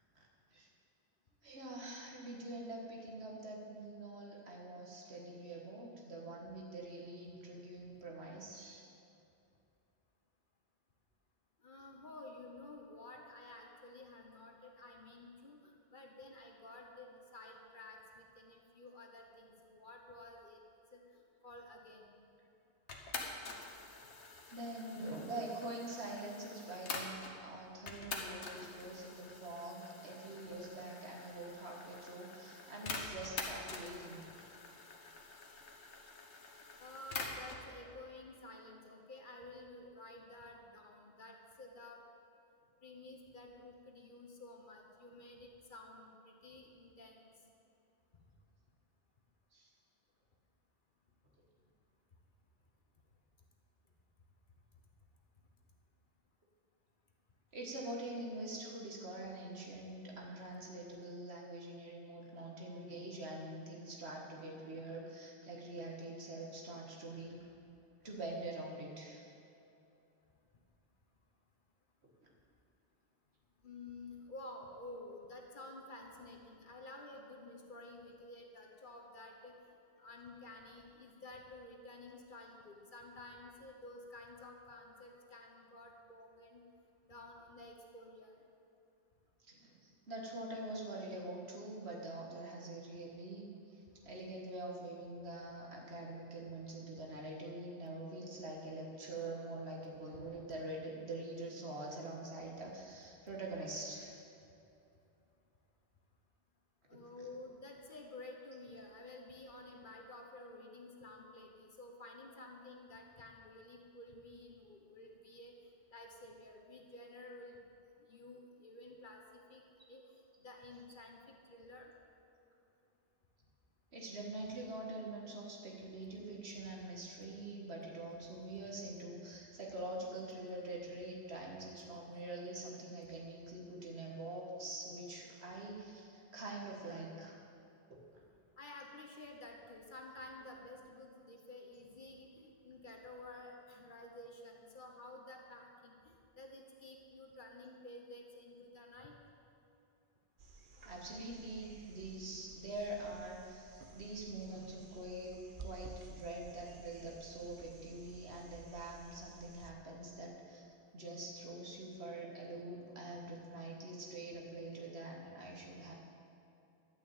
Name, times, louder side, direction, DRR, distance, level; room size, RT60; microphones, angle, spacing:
voice 1, 0.2-0.7 1.4-8.9 24.5-34.2 49.5-49.7 57.5-67.4 68.0-69.3 72.2-72.3 89.5-104.2 107.2-107.3 123.9-137.4 137.9-138.2 150.8-155.3 155.6-160.7 160.9-165.9, right 2 dB, 70° right, -2 dB, 1.9 m, -45 dB
voice 2, 11.6-20.6 20.9-21.0 21.4-22.1 36.8-42.0 42.8-47.3 73.6-79.5 80.0-86.6 87.1-88.3 106.9-115.5 115.9-117.6 118.1-120.0 120.4-121.9 138.6-146.0 146.4-149.2, left 2 dB, 50° left, 1 dB, 1.3 m, -52 dB
sound 1, 22.9-27.4 27.9-37.7, left 3 dB, 90° left, 1.4 m, -46 dB
sound 2, 150.4-159.7 161.8-161.9, right 4 dB, 55° right, 0.9 m, -55 dB
11.5 x 5.6 x 8.7 m, 2.7 s
omnidirectional pair, 1.1 m